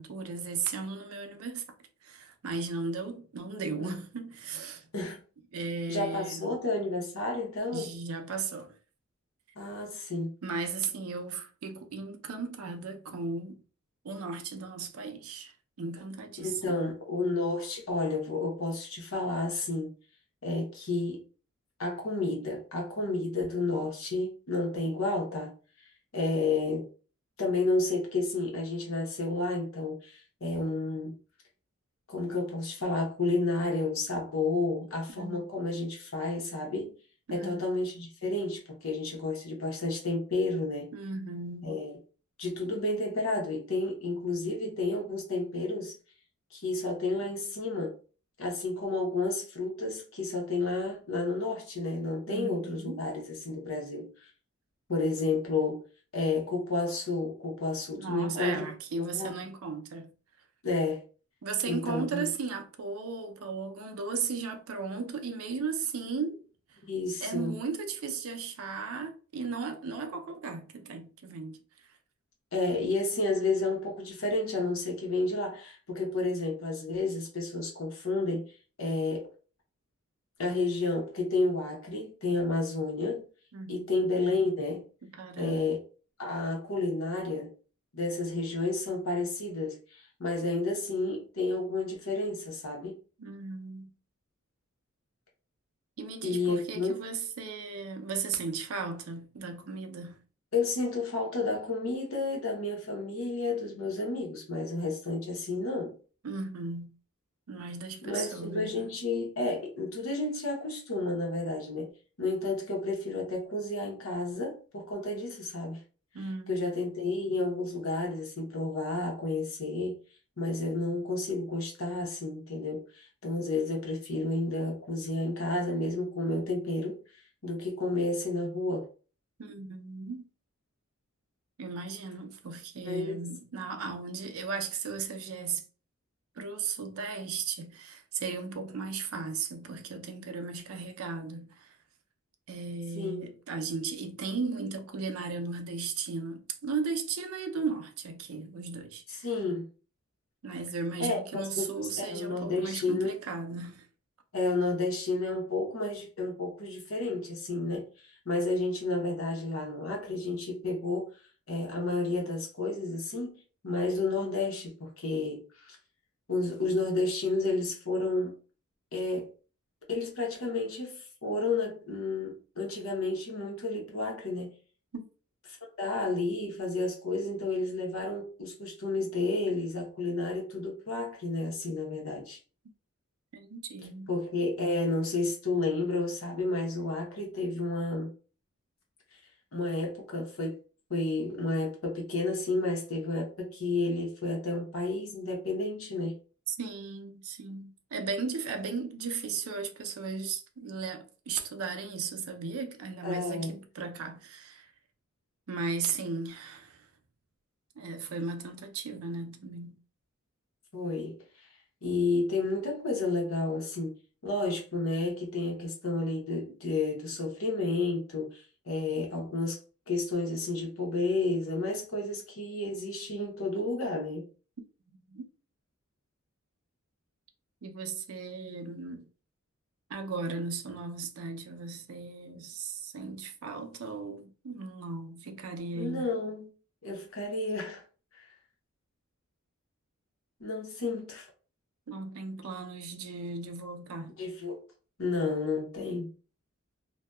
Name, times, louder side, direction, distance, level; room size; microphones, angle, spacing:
voice 1, 0.0-1.6 2.0-4.9 5.5-6.5 7.7-8.7 10.4-13.6 14.0-15.5 15.8-17.0 35.2-35.4 37.3-37.6 40.9-41.8 52.3-53.0 57.9-60.1 61.4-66.4 67.2-71.6 83.5-83.9 85.0-85.7 93.2-93.9 96.0-100.2 106.2-106.9 107.5-108.9 116.1-116.6 129.4-130.3 131.6-135.6 136.4-141.8 142.5-149.3 150.4-153.9 174.9-175.1 183.3-184.1 196.5-204.7 205.5-206.9 207.8-209.8 225.1-225.2 227.6-229.0 229.9-236.1 241.9-244.2, right 4 dB, 90° right, 0.5 m, -36 dB
voice 2, 5.9-7.9 9.6-10.3 16.4-19.9 20.4-21.2 21.8-25.5 26.1-26.9 27.4-31.1 32.1-36.9 37.3-40.9 41.6-41.9 42.4-45.9 46.5-47.9 48.4-54.3 54.9-55.8 56.1-58.6 59.0-59.3 60.6-61.0 61.7-62.3 66.8-67.5 72.5-78.4 78.8-79.3 80.4-83.2 83.7-84.9 85.4-85.8 86.2-87.5 87.9-92.9 96.2-96.9 100.5-106.0 108.0-111.9 112.2-115.8 116.5-120.0 120.4-127.0 127.4-128.9 132.8-133.2 142.9-143.1 149.1-149.7 151.0-153.1 154.3-157.8 158.2-161.1 161.5-165.8 166.3-168.3 168.9-169.3 169.9-174.5 175.8-182.4 184.1-188.1 189.5-190.6 190.9-196.2 203.0-203.5 210.7-211.2 211.8-213.9 214.2-219.6 219.9-224.3 235.7-236.5 236.8-237.8 238.1-238.3 240.4-241.3 244.2-244.6 245.0-246.1, left 2 dB, 75° left, 0.9 m, -31 dB
2.7 x 2.2 x 2.2 m
head